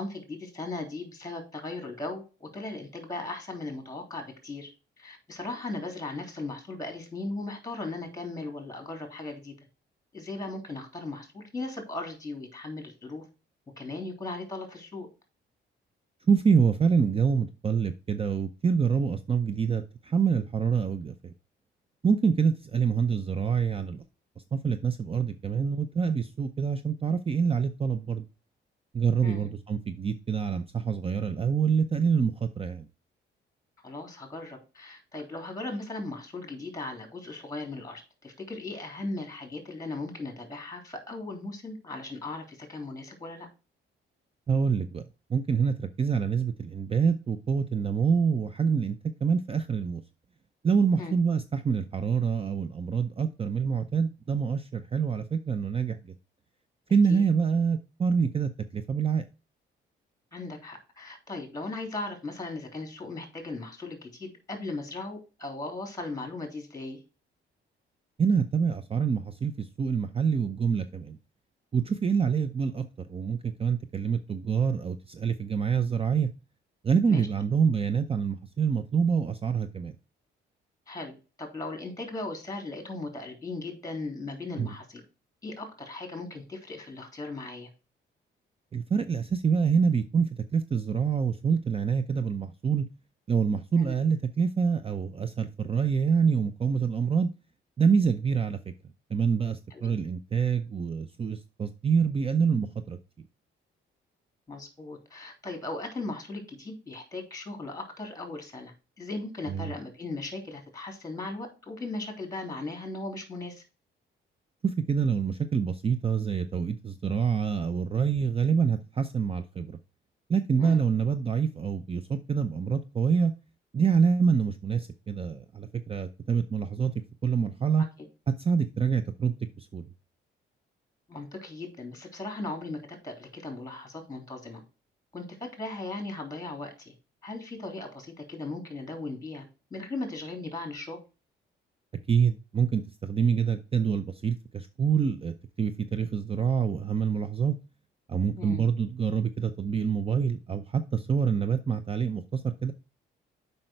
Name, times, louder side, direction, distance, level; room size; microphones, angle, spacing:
voice 1, 0.0-4.7 5.0-9.5 10.1-13.2 13.8-15.1 29.2-29.5 33.8-43.5 51.0-51.1 57.1-57.2 60.3-67.0 77.1-77.3 80.9-85.0 85.4-87.7 93.8-94.0 99.7-100.0 104.5-113.6 120.6-120.8 131.1-132.8 133.0-134.6 135.1-136.9 137.2-139.4 139.7-141.0 148.4-148.6, left 2 dB, 15° left, 3.3 m, -38 dB
voice 2, 16.3-21.3 22.0-24.0 24.5-28.3 28.9-32.8 44.5-45.0 45.3-49.0 49.2-50.0 50.6-56.1 56.9-59.2 68.2-71.2 71.7-76.3 76.8-79.9 84.6-84.7 88.7-92.9 93.3-97.3 97.8-98.6 99.1-103.0 109.5-109.7 114.6-119.8 120.3-123.3 123.7-126.9 127.2-127.8 128.3-129.9 142.1-147.6 148.1-152.7, right 6 dB, 30° right, 0.6 m, -26 dB
7.5 x 5.6 x 4.5 m
cardioid pair, 90°, 20 cm